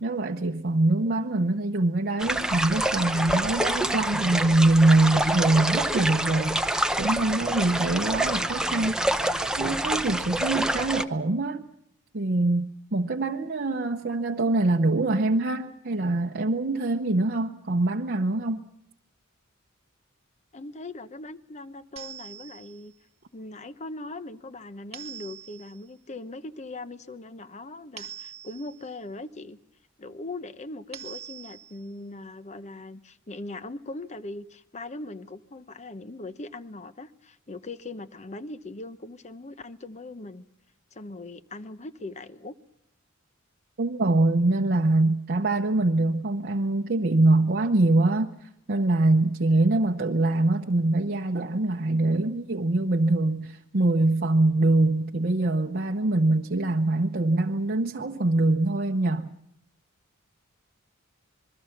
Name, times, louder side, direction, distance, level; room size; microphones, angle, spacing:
voice 1, 0.0-6.6 7.0-9.0 9.6-11.6 12.1-18.6 43.8-48.3 48.7-59.3, right 2 dB, 50° right, 0.8 m, -24 dB
sound 1, 2.2-11.0, right 1 dB, 5° right, 0.8 m, -27 dB
voice 2, 20.5-22.9 23.3-29.6 30.0-40.4 40.9-42.5, left 2 dB, 35° left, 0.9 m, -40 dB
sound 2, 22.0-22.9 24.9-25.8 28.0-28.9 30.9-31.8, right 9 dB, 30° right, 1.6 m, -43 dB
27.0 x 21.5 x 5.9 m
head